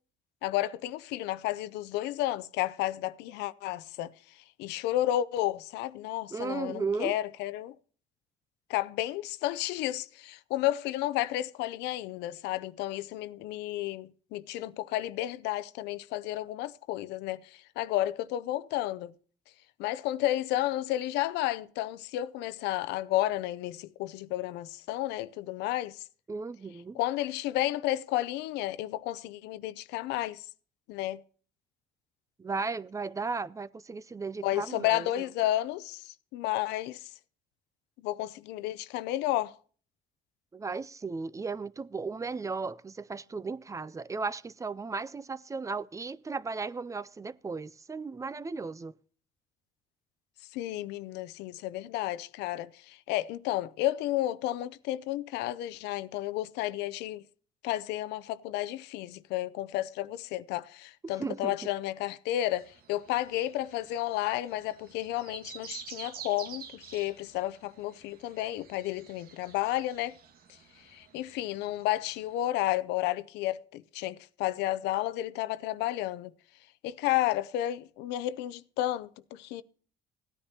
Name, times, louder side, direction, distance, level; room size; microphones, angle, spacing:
voice 1, 0.4-4.1 4.6-7.7 8.7-19.1 19.8-26.0 26.9-30.5 30.9-31.2 34.4-37.0 38.0-39.5 50.5-57.2 57.6-70.2 70.9-76.3 76.8-79.6, left 14 dB, 90° left, 0.6 m, -32 dB
voice 2, 6.3-7.2 26.3-27.0 32.4-35.3 40.5-48.9 61.0-61.6, right 4 dB, 20° right, 0.4 m, -35 dB
sound 1, 62.5-72.5, right 8 dB, 60° right, 1.5 m, -50 dB
17.0 x 9.9 x 2.8 m
cardioid pair, 110°, 17 cm